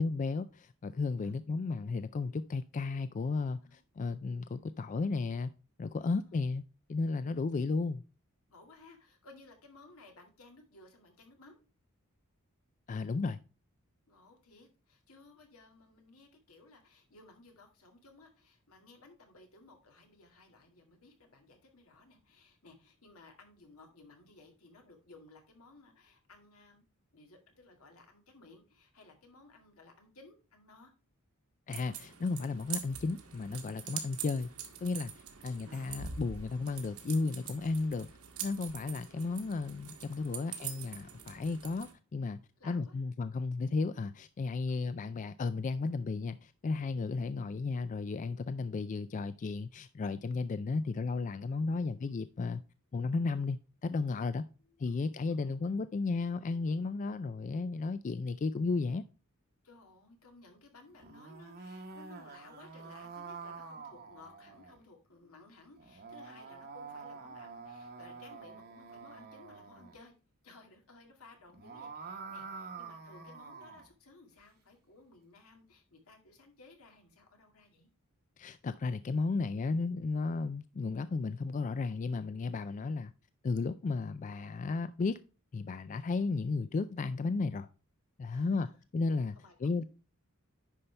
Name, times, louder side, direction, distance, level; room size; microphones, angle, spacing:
voice 1, 0.0-5.5 5.8-6.6 6.9-8.0 12.9-13.4 31.7-34.5 34.8-35.1 35.4-38.1 38.4-42.4 42.7-52.6 52.9-54.4 54.8-59.0 78.4-83.1 83.4-85.2 85.5-87.7 88.2-88.7 88.9-89.8, left 3 dB, 35° left, 0.3 m, -34 dB
voice 2, 6.0-6.4 8.5-11.6 14.1-26.8 27.1-30.9 40.4-40.8 42.6-43.0 44.7-44.9 51.5-52.1 54.2-54.3 54.6-55.7 59.6-70.1 70.4-77.9 88.3-88.8 89.4-89.8, left 3 dB, 80° left, 2.1 m, -58 dB
sound 1, 31.7-41.9, right 7 dB, 85° right, 1.6 m, -44 dB
sound 2, 60.9-64.8 65.8-70.0 71.4-73.9, right 4 dB, 45° right, 1.0 m, -47 dB
9.9 x 5.5 x 3.3 m
head